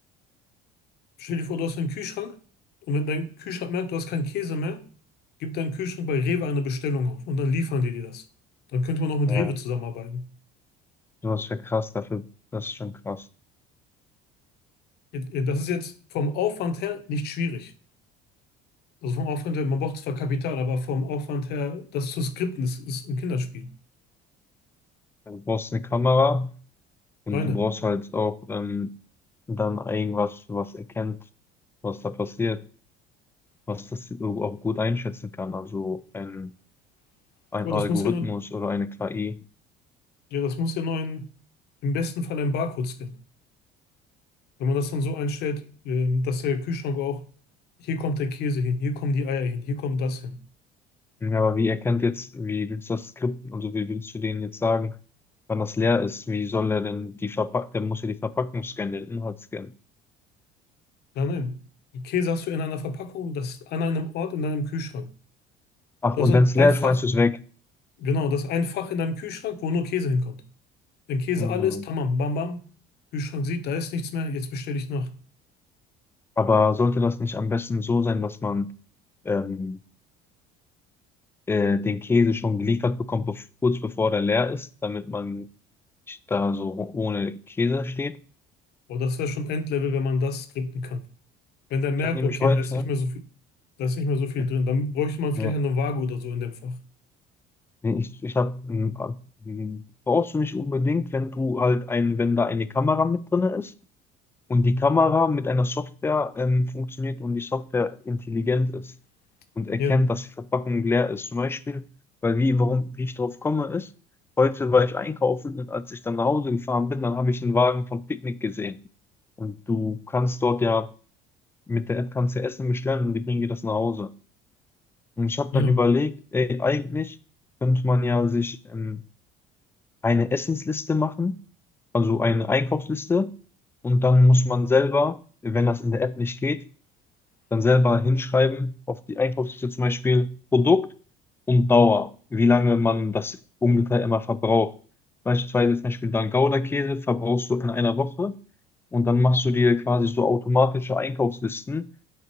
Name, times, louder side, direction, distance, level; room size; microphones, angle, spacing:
voice 1, 1.2-2.3 2.9-4.9 5.4-8.2 8.7-10.3 15.1-17.7 19.0-23.7 27.3-27.6 37.6-38.3 40.3-41.3 41.8-43.2 44.6-47.2 47.8-50.4 61.1-61.6 61.9-65.1 66.2-66.9 68.0-70.4 71.1-72.6 73.1-75.1 88.9-91.1 91.7-93.2 93.8-96.8 109.8-110.0 125.5-125.8, left 3 dB, 60° left, 1.0 m, -27 dB
voice 2, 11.2-12.2 12.5-13.3 25.3-26.5 27.3-28.9 29.5-31.2 31.8-32.7 33.7-36.5 37.5-39.4 51.2-55.0 55.5-59.7 66.0-67.4 71.4-71.8 76.4-78.7 79.2-79.8 81.5-85.5 86.1-88.2 92.0-92.9 95.4-95.5 97.8-99.2 99.5-103.7 104.5-108.9 109.6-111.8 112.2-113.9 114.4-118.8 119.4-120.9 121.7-124.1 125.2-127.2 127.6-129.0 130.0-131.4 131.9-133.4 133.8-136.6 137.5-140.9 141.5-144.7 145.3-148.4 148.9-151.9, left 3 dB, 10° left, 0.4 m, -24 dB
9.4 x 3.8 x 4.5 m
cardioid pair, 120°, 19 cm